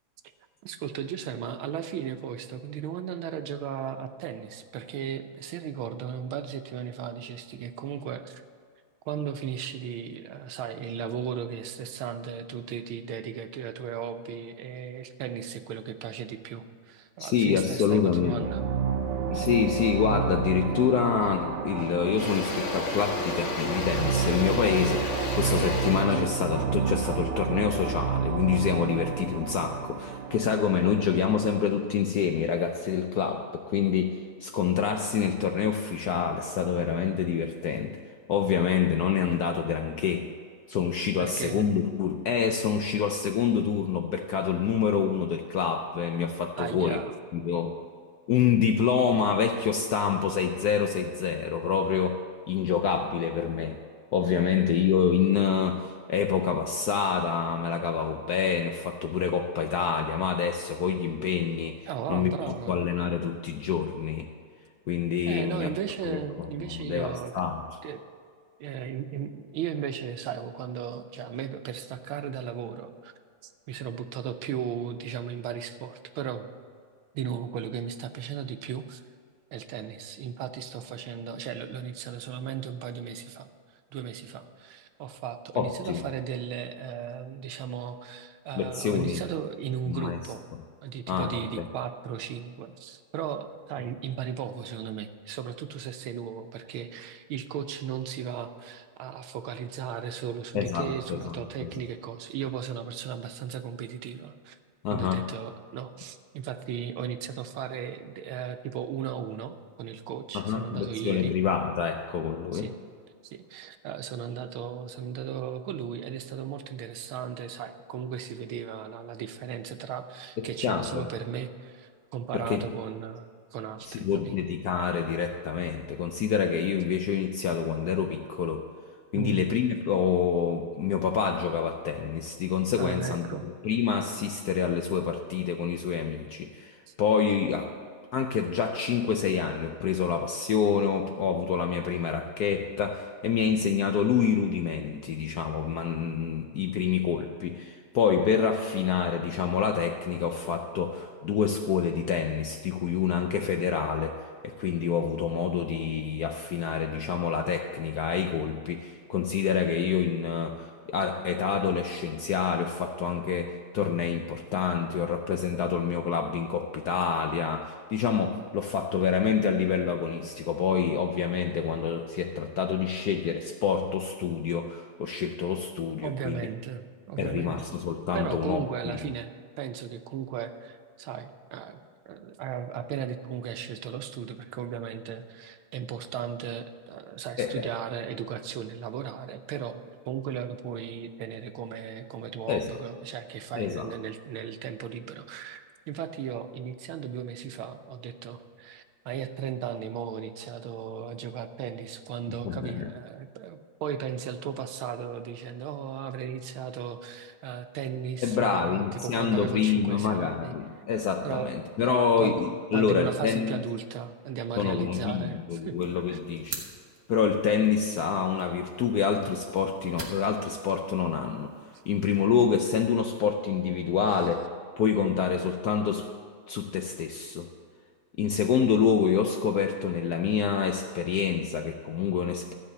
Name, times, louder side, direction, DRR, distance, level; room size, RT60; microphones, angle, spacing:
voice 1, 0.6-8.4 9.0-18.7 41.2-41.7 46.6-47.1 61.9-62.8 65.3-67.5 67.8-68.0 68.6-73.1 73.4-76.5 77.1-79.0 79.5-83.5 83.9-90.5 90.8-104.6 104.9-111.3 112.5-112.7 113.2-124.4 129.1-129.5 132.8-133.5 136.9-137.0 176.0-177.5 178.1-179.3 179.6-181.8 182.1-189.8 190.1-210.5 211.2-211.5 211.9-215.8 216.1-216.2, right 9 dB, 85° right, 9 dB, 1.5 m, -36 dB
voice 2, 17.2-18.5 19.3-38.0 38.3-40.3 40.7-47.0 47.3-47.8 48.3-52.2 52.5-53.8 54.1-62.4 62.7-64.3 64.9-65.7 66.1-66.2 66.7-67.6 85.6-86.0 88.6-89.2 89.9-90.2 91.1-91.6 100.5-101.7 104.8-105.3 110.3-112.7 120.4-121.1 122.3-122.7 123.9-128.6 129.1-137.7 138.1-176.5 177.2-179.0 187.4-187.6 192.5-192.7 193.5-193.9 202.4-202.9 208.2-213.6 214.6-216.6 217.1-221.5 221.9-224.5 224.8-226.1 226.5-227.5 228.2-232.5, left 7 dB, 75° left, 5 dB, 0.9 m, -27 dB
sound 1, 18.3-31.7, right 7 dB, 70° right, 0.6 m, -30 dB
Engine / Drill, 21.2-21.4 21.8-27.9, left 2 dB, 45° left, 1.1 m, -33 dB
sound 2, 215.8-222.2, right 3 dB, 35° right, 1.2 m, -46 dB
13.0 x 5.2 x 8.1 m, 2.1 s
omnidirectional pair, 2.2 m